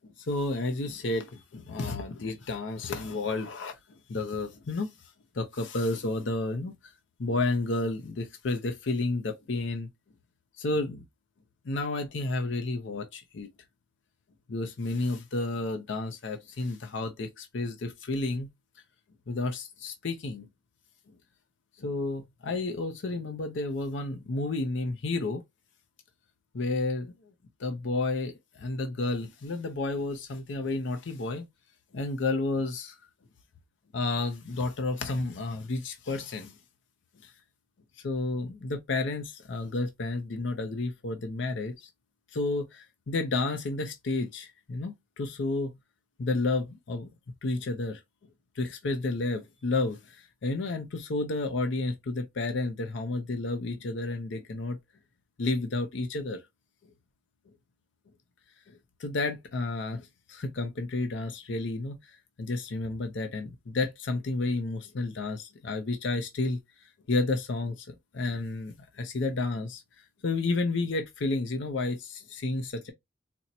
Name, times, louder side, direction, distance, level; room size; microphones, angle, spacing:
voice 1, 0.0-4.9 5.3-6.9 7.2-9.9 10.6-11.0 11.6-13.5 14.5-18.5 19.3-20.5 21.8-25.4 26.5-27.1 27.6-31.4 31.9-33.0 33.9-36.6 37.2-37.3 38.0-41.9 42.3-45.7 46.2-47.1 47.4-48.0 48.6-54.8 55.4-56.4 58.7-72.9, left 2 dB, 75° left, 0.5 m, -31 dB
4.3 x 2.1 x 2.6 m
head